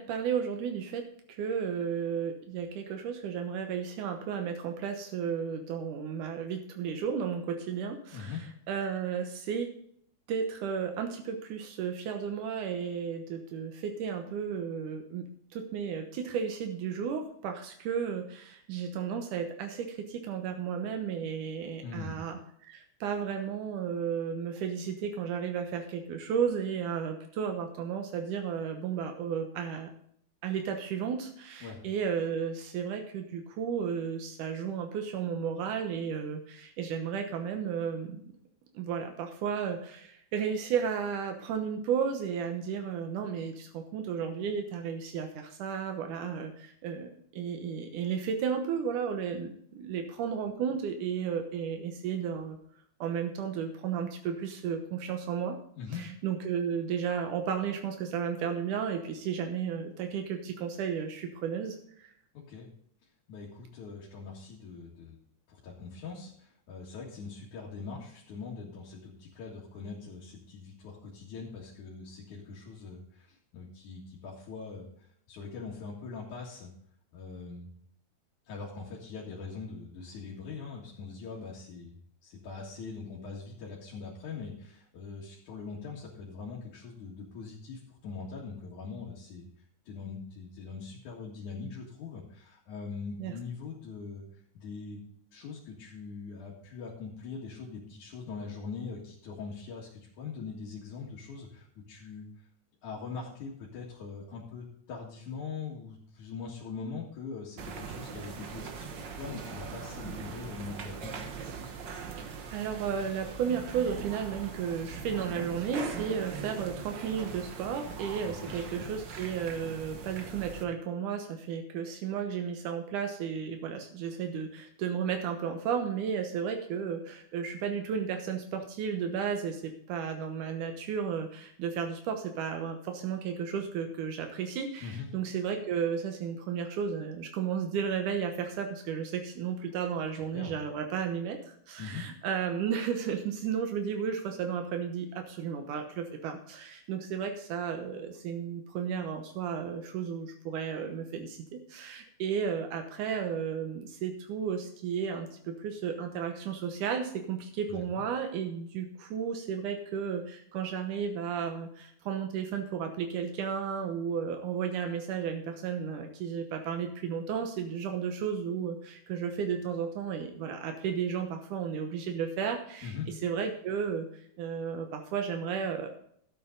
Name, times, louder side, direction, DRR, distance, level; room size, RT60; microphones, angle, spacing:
voice 1, 0.0-9.7 10.3-15.3 15.5-29.9 30.4-38.2 38.7-52.6 53.0-55.6 55.9-62.1 93.2-93.3 112.2-173.0 173.2-174.1 174.4-175.9, right 7 dB, 85° right, 5 dB, 2.6 m, -33 dB
voice 2, 8.1-8.4 21.8-22.2 31.6-31.8 55.8-56.1 62.3-62.7 63.3-65.2 65.5-76.7 77.1-77.7 78.5-81.9 82.2-89.5 89.9-94.2 94.5-95.0 95.3-102.3 102.8-111.1 118.3-118.9 134.8-135.1 140.1-140.5 141.8-142.0 157.7-157.8 172.8-173.1, left 5 dB, 75° left, -4 dB, 3.3 m, -42 dB
sound 1, 107.6-120.6, right 6 dB, 55° right, 1.3 m, -41 dB
12.5 x 8.6 x 3.9 m, 0.66 s
omnidirectional pair, 3.5 m